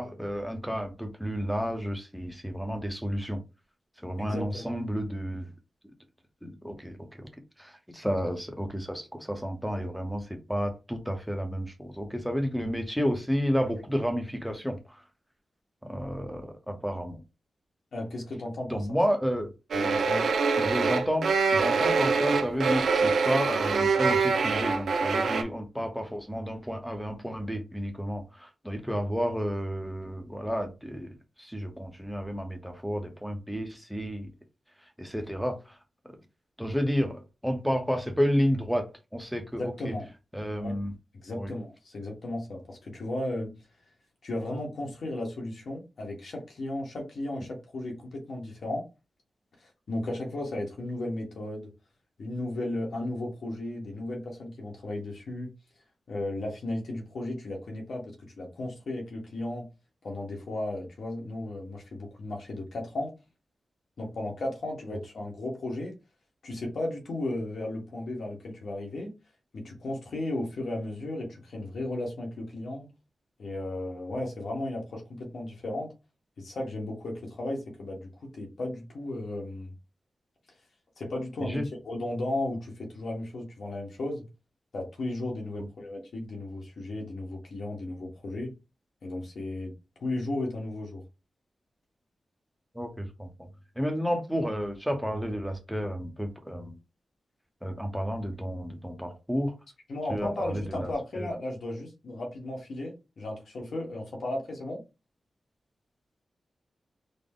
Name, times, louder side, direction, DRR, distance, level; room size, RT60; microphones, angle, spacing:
voice 1, 0.0-3.4 4.0-5.5 6.4-7.3 7.6-15.0 15.8-17.2 18.7-19.5 20.6-21.3 21.5-31.1 31.4-34.3 35.0-35.8 36.6-38.8 39.1-39.9 40.3-40.9 41.4-41.5 64.9-65.0 81.4-81.7 92.7-93.3 93.8-96.8 97.6-99.5 100.1-101.3, equal, ahead, 5 dB, 0.8 m, -31 dB
voice 2, 4.2-4.7 17.9-19.0 19.7-20.2 39.6-40.1 40.6-40.8 41.2-43.5 44.2-48.8 49.6-51.7 52.2-55.5 56.1-59.7 60.0-63.1 64.0-65.9 66.4-69.1 69.5-72.9 73.4-75.9 76.4-79.7 81.0-84.3 84.7-88.5 89.0-89.7 90.0-91.0 99.9-104.8, left 1 dB, 70° left, 0 dB, 1.3 m, -35 dB
sound 1, 19.7-25.4, right 4 dB, 85° right, 0.5 m, -25 dB
3.9 x 2.1 x 3.6 m, 0.28 s
wide cardioid pair, 125°, 0 cm